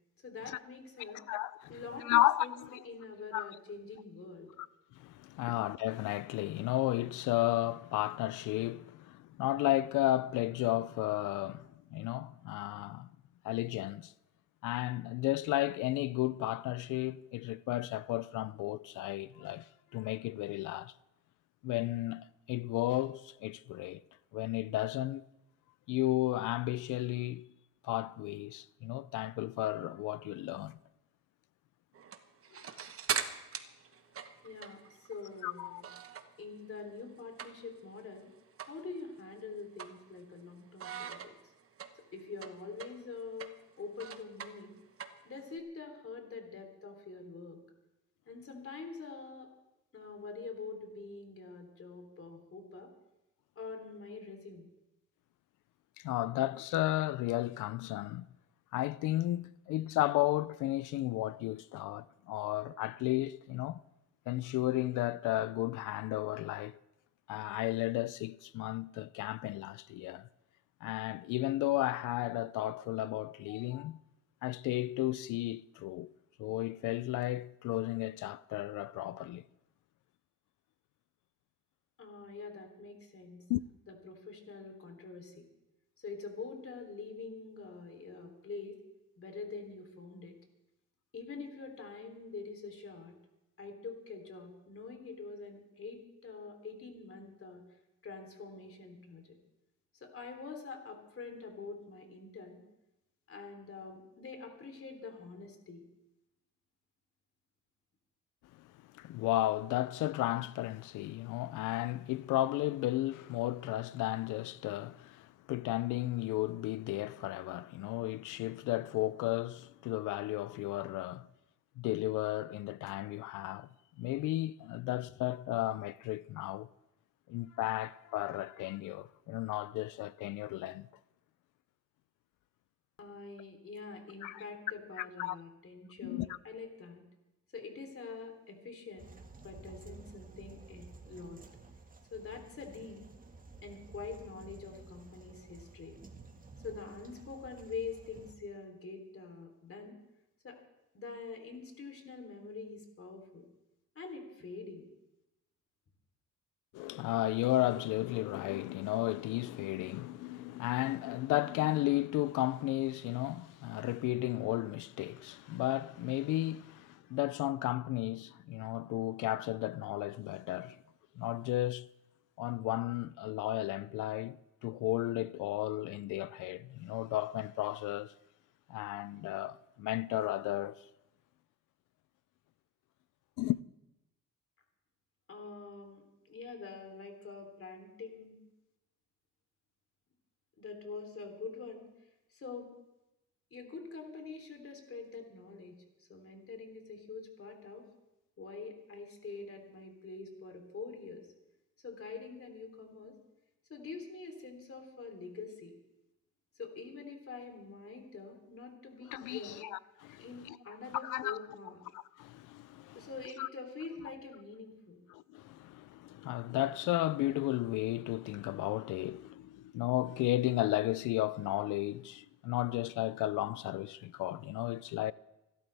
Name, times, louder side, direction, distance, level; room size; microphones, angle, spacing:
voice 1, 0.2-1.2 1.7-4.5 34.4-35.9 36.4-38.3 38.6-41.4 41.9-44.8 45.3-47.6 48.3-49.5 49.9-52.9 53.6-54.7 82.0-83.4 83.9-85.4 86.0-88.8 89.2-90.3 91.1-93.1 93.6-97.6 98.0-99.4 99.9-102.6 103.3-105.8 133.0-137.0 137.5-139.1 139.4-141.4 142.1-143.0 143.6-146.0 146.6-150.0 150.4-150.6 150.9-153.5 154.0-154.9 185.3-188.4 190.6-191.9 192.3-192.7 193.5-197.9 198.4-201.2 201.8-203.1 203.7-205.7 206.6-209.6 210.2-211.8 212.9-215.0, left 4 dB, 45° left, 3.4 m, -45 dB
voice 2, 1.3-1.8 2.0-2.8 3.3-3.5 4.6-4.7 5.0-13.1 13.4-14.1 14.6-20.9 21.6-24.0 24.3-25.2 25.9-27.5 27.8-30.8 35.4-35.8 56.0-58.3 58.7-63.8 64.3-66.8 67.3-70.3 70.8-74.0 74.4-76.1 76.4-79.4 83.5-83.6 108.6-108.7 108.9-121.3 121.8-123.7 124.0-126.7 127.3-130.9 134.2-134.4 135.0-135.4 136.0-136.3 156.7-170.8 171.2-171.9 172.4-174.4 174.6-178.1 178.7-180.8 183.4-183.6 209.1-210.6 211.0-211.4 211.9-213.1 213.4-213.5 215.1-225.1, left 16 dB, 85° left, 0.5 m, -33 dB
sound 1, 31.9-36.4 36.7-37.9 38.2-38.3 38.6-38.8 39.2-40.4 40.8-45.6, right 7 dB, 50° right, 1.2 m, -41 dB
sound 2, 139.0-148.3, right 3 dB, 30° right, 1.8 m, -53 dB
26.5 x 12.5 x 3.4 m
cardioid pair, 90°, 30 cm